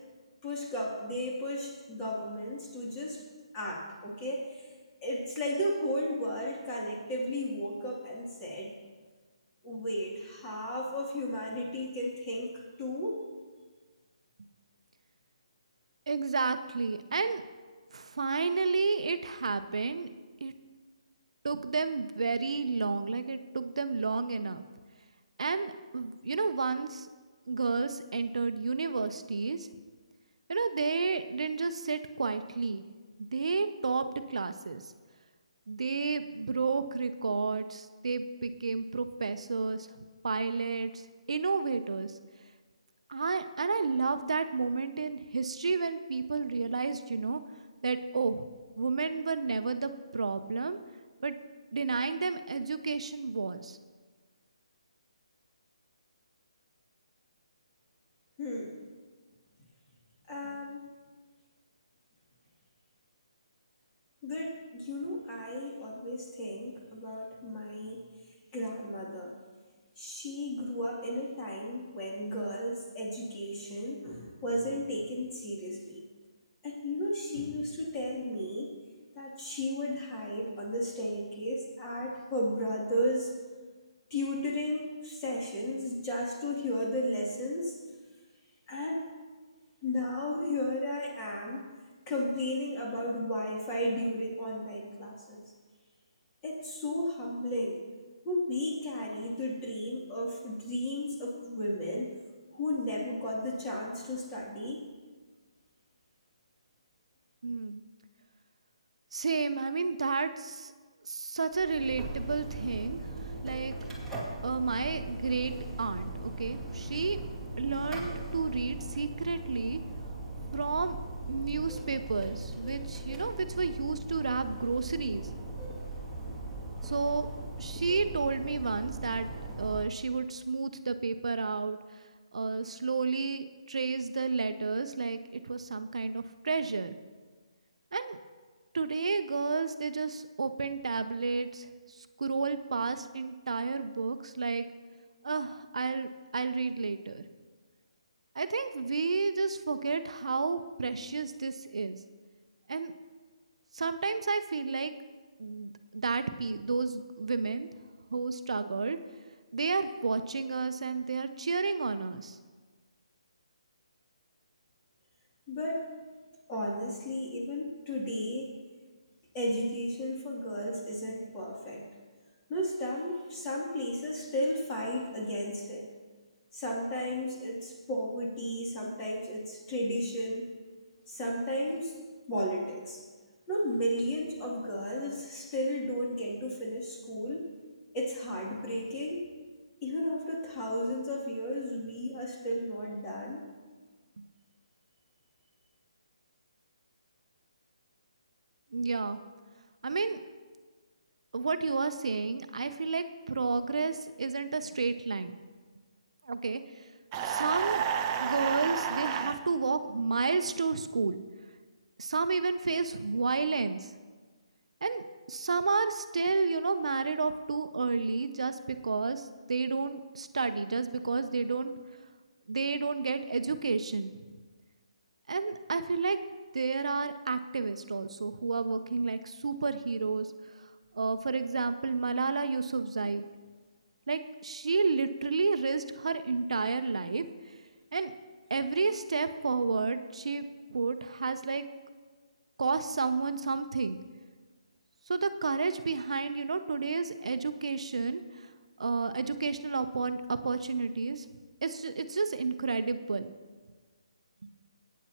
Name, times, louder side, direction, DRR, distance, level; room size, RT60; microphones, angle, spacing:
voice 1, 0.4-3.2 3.5-4.7 5.0-8.7 9.6-13.2 58.4-58.8 60.3-60.9 64.2-68.1 68.5-69.3 70.0-76.0 76.6-78.7 79.1-83.3 84.1-87.8 88.7-89.0 89.8-91.7 92.1-95.5 96.4-97.8 98.2-102.1 102.5-104.8 165.5-165.9 166.5-168.5 169.3-171.9 172.5-175.9 176.5-180.5 181.1-181.9 182.3-183.0 183.5-187.5 187.9-189.3 189.8-193.4, equal, 25° left, -3 dB, 2.8 m, -34 dB
voice 2, 16.1-17.4 17.9-20.1 20.4-20.5 21.4-24.6 25.4-27.1 27.5-29.7 30.5-32.8 33.2-34.8 35.7-39.9 40.2-41.0 41.3-42.1 43.1-47.4 47.8-48.5 48.8-50.8 51.2-51.3 51.7-53.8 107.4-107.8 109.1-110.7 111.1-113.7 114.4-115.5 115.8-117.2 117.6-119.8 120.5-121.0 121.3-125.3 126.8-127.3 127.6-129.3 129.6-131.8 132.3-136.9 137.9-138.2 138.7-141.7 142.2-144.6 145.2-147.2 148.3-152.0 152.7-152.9 153.7-154.9 155.4-157.7 158.1-159.0 159.5-162.4 194.2-194.3 198.7-199.2 199.8-200.2 201.3-205.4 206.2-206.6 207.3-207.8 208.2-211.2 212.0-213.9 214.8-221.7 222.5-224.1 225.3-226.2 226.5-230.3 230.9-233.2 234.1-237.2 237.9-238.1 238.5-241.6 242.6-244.0 245.1-248.2 248.8-251.2 251.6-253.3 254.4-254.5, right 4 dB, 70° right, 10 dB, 0.6 m, -31 dB
sound 1, 111.5-129.8, right 2 dB, 5° left, 2.5 m, -39 dB
sound 2, 207.1-209.4, right 8 dB, 25° right, 0.6 m, -31 dB
18.5 x 9.2 x 2.9 m, 1.4 s
figure-of-eight pair, 145°, 3 cm